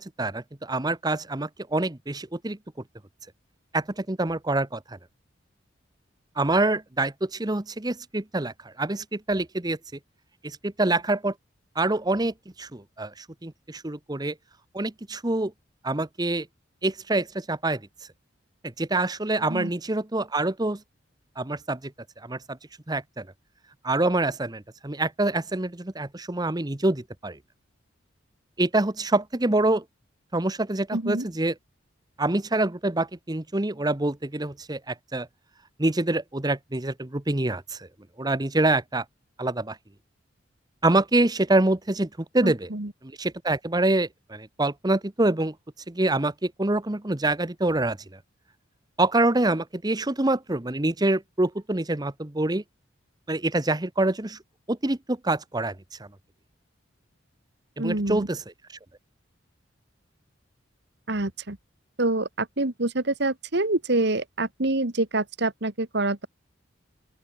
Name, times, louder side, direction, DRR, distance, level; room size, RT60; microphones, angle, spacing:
voice 1, 0.0-2.6 3.7-5.0 6.4-9.8 10.4-11.3 11.7-14.3 14.7-15.5 15.8-16.5 16.8-17.8 18.6-20.8 21.4-21.9 22.2-22.6 22.9-23.3 23.8-27.4 28.6-29.8 30.3-31.5 32.2-35.3 35.8-37.9 38.2-39.0 39.4-39.8 40.8-42.1 42.3-42.7 43.2-45.5 45.9-48.0 49.0-52.6 53.3-54.4 54.7-56.1 57.8-58.4 58.7-58.8, right 2 dB, 20° right, 1.0 m, -26 dB
voice 2, 30.9-31.2 42.4-42.9 57.8-58.3 61.1-61.6 62.0-66.3, right 2 dB, 60° right, 2.0 m, -26 dB
open air
head